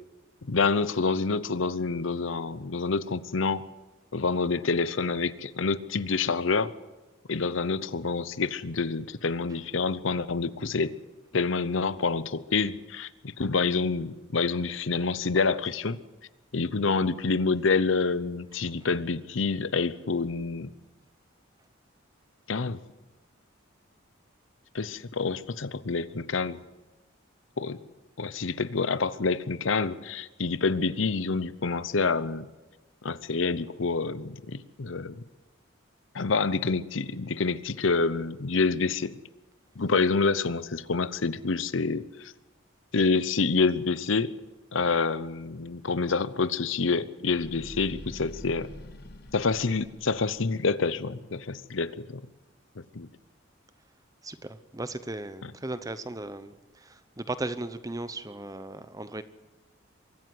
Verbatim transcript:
d'un autre, dans une autre, dans une, dans un, dans un autre continent, vendre des téléphones avec un autre type de chargeur. Et dans un autre, on vend aussi quelque chose de, de totalement différent. Du coup, en termes de coût, c'est tellement énorme pour l'entreprise. Du coup, bah, ils ont, bah, ils ont dû finalement céder à la pression. Et du coup, dans, depuis les modèles, euh, si je dis pas de bêtises, iPhone quinze, je sais pas si c'est à part- je pense que c'est à partir de l'iPhone quinze. Ouais, ouais, si je dis pas de, ouais, à partir de l'iPhone quinze, si je dis pas de bêtises, ils ont dû commencer à, euh, insérer, du coup, euh, euh, avoir des connectiques, des connectiques, euh, du U S B-C. Du coup, par exemple, là, sur mon seize Pro Max, c'est, du coup, c'est, c'est c'est U S B-C. Euh, pour mes AirPods, c'est aussi U S B-C. Du coup, ça, c'est, euh, ça facilite, ça facilite la tâche, ouais. Ça facilite la tâche, ouais. Facilite. Super. Bah, c'était très intéressant de, de partager nos opinions sur euh, Android.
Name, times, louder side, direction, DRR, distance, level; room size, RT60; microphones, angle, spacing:
voice 1, 0.4-3.6 4.1-6.7 7.3-10.9 11.3-16.0 16.5-20.7 22.5-22.8 24.7-26.6 27.6-27.8 28.2-32.5 33.0-35.2 36.1-39.2 39.8-42.3 42.9-44.3 44.7-48.7 49.3-52.2 52.8-53.1 55.4-55.5, left 4 dB, 70° left, 16 dB, 0.8 m, -27 dB
sound 1, 47.2-50.5, left 1 dB, 50° left, 1.2 m, -45 dB
voice 2, 54.2-59.2, right 2 dB, 15° right, 13 dB, 0.8 m, -37 dB
24.0 x 14.0 x 7.9 m, 1.1 s
head